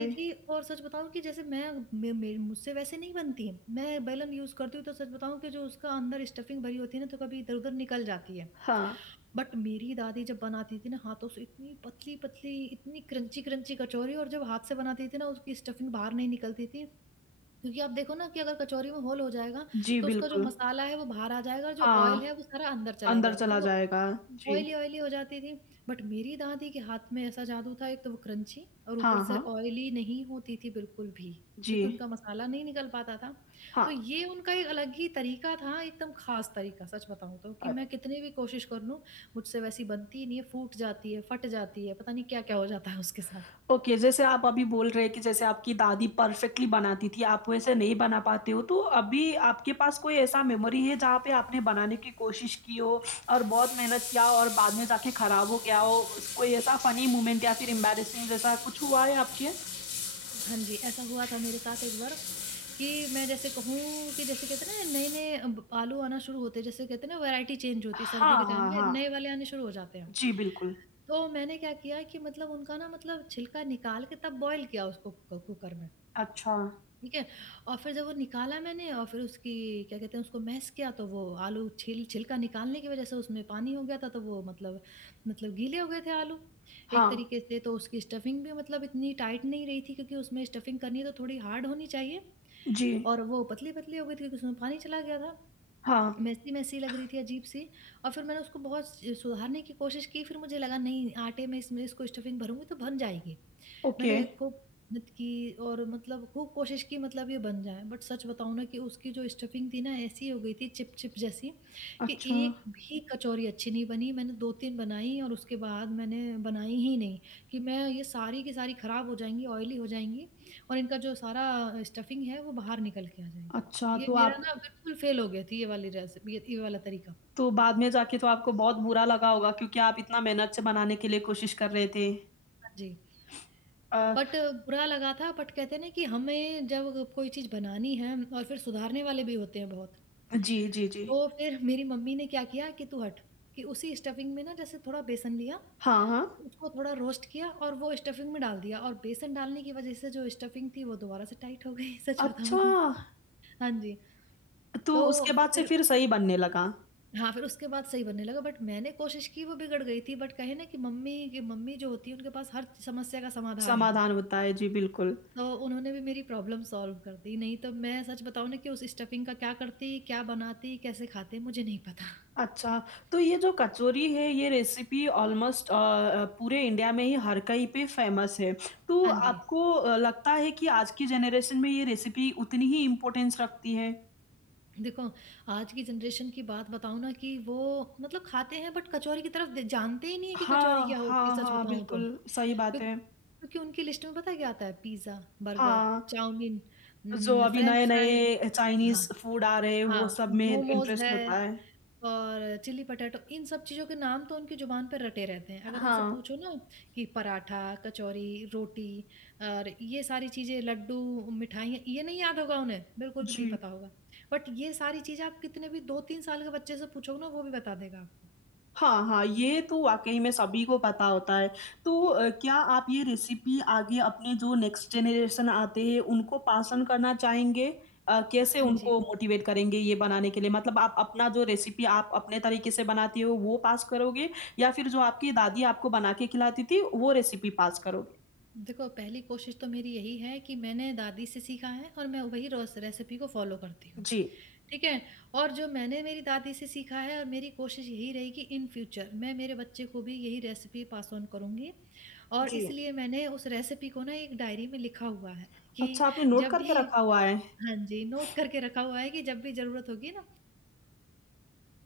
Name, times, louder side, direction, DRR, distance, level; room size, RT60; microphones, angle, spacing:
voice 1, 0.0-8.5 8.8-16.9 17.6-23.7 24.5-25.6 25.9-31.4 31.7-43.4 60.3-70.6 71.1-75.9 77.0-86.4 86.7-92.2 92.5-95.4 96.2-104.5 104.9-123.5 123.9-124.6 124.8-127.1 132.7-133.2 134.1-139.9 141.1-143.1 143.6-145.6 146.4-152.7 153.4-154.0 154.9-155.7 157.1-164.0 165.4-172.2 179.0-179.4 184.8-192.8 193.5-195.8 196.1-198.2 198.8-199.1 199.8-201.4 202.0-218.1 228.6-228.9 238.5-244.0 244.3-255.5 255.7-256.9 257.6-260.4, right 3 dB, 40° right, 12 dB, 0.9 m, -36 dB
voice 2, 8.6-9.0 19.7-20.5 21.8-22.2 23.0-24.6 29.0-29.5 31.6-31.9 33.7-33.9 37.6-37.7 43.7-59.5 67.9-69.0 70.2-70.7 76.1-76.7 86.9-87.2 92.7-93.0 95.8-96.1 103.8-104.3 112.0-112.5 123.5-124.3 127.4-132.2 133.3-133.4 133.9-134.2 140.3-141.1 145.8-146.3 152.2-153.0 154.9-156.7 163.6-165.2 172.4-183.9 190.3-193.0 195.6-196.0 197.1-201.6 205.7-206.2 213.3-213.6 218.8-227.7 228.1-238.1 244.0-244.3 252.5-252.7 255.9-256.4 256.7-257.5 258.2-258.3, left 3 dB, 35° left, 12 dB, 1.0 m, -27 dB
sound 1, 50.9-51.1 51.4-51.7 52.0-52.1 53.0-65.2, left 6 dB, 55° left, 4.8 m, -39 dB
26.0 x 13.5 x 3.1 m, 0.33 s
head